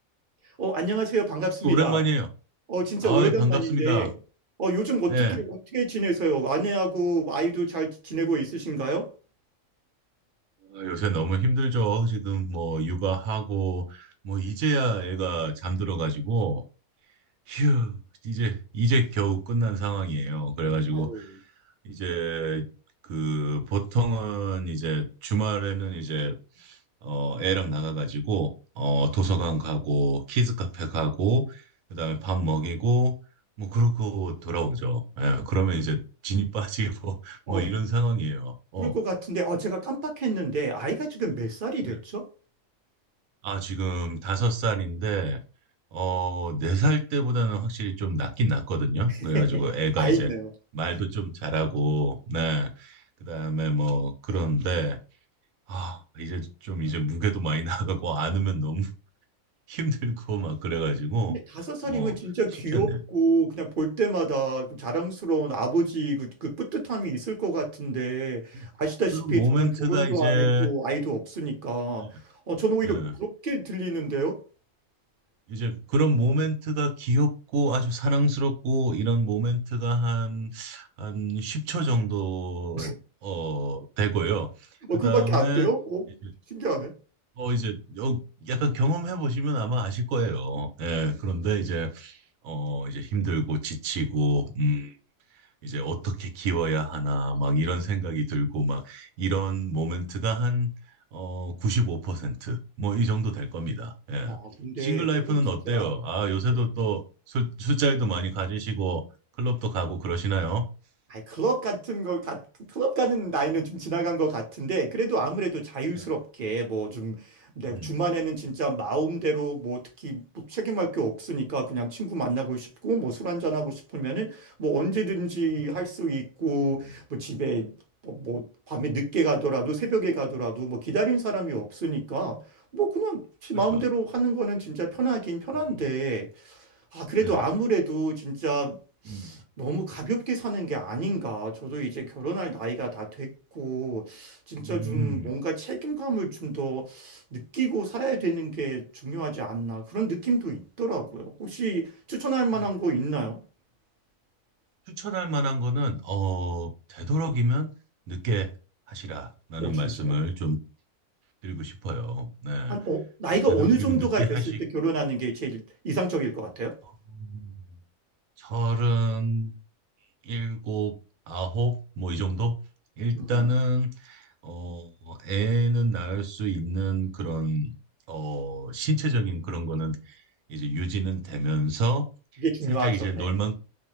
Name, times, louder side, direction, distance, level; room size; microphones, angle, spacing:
voice 1, 0.6-2.0 2.7-4.1 4.6-9.1 20.9-21.2 37.5-37.6 38.8-42.3 49.1-49.6 50.0-50.5 61.3-72.1 72.5-74.4 82.8-82.9 84.9-86.0 86.5-86.9 91.4-91.7 104.2-105.4 105.7-105.9 106.5-106.6 111.1-112.4 112.7-127.7 128.0-132.4 132.7-136.6 136.9-138.8 139.1-153.4 159.6-160.2 162.7-166.8 173.1-173.5 182.4-183.3, right 3 dB, 50° right, 0.7 m, -28 dB
voice 2, 1.6-2.3 3.0-4.1 5.1-5.4 10.7-16.6 17.5-21.4 21.8-22.7 23.1-31.6 31.9-33.2 33.6-39.0 41.8-42.0 43.4-45.4 45.9-50.3 50.7-55.0 55.7-58.9 59.7-61.4 61.8-62.1 62.7-63.0 68.5-68.7 69.1-70.7 72.0-72.1 72.8-73.1 75.5-82.9 83.2-85.7 86.2-86.3 87.4-92.2 92.4-94.9 95.6-100.7 101.1-104.4 104.8-109.0 109.4-110.6 116.0-116.1 117.7-118.0 133.7-133.8 135.7-135.8 137.2-137.4 139.1-139.4 144.6-145.3 154.9-157.7 158.1-158.5 158.9-160.6 161.4-162.8 163.3-164.5 167.1-167.8 168.4-169.5 170.2-171.0 171.3-172.6 173.0-177.7 178.1-180.2 180.5-182.1 182.7-183.5, right 2 dB, 80° right, 1.0 m, -27 dB
2.5 x 2.3 x 2.9 m
omnidirectional pair, 1.4 m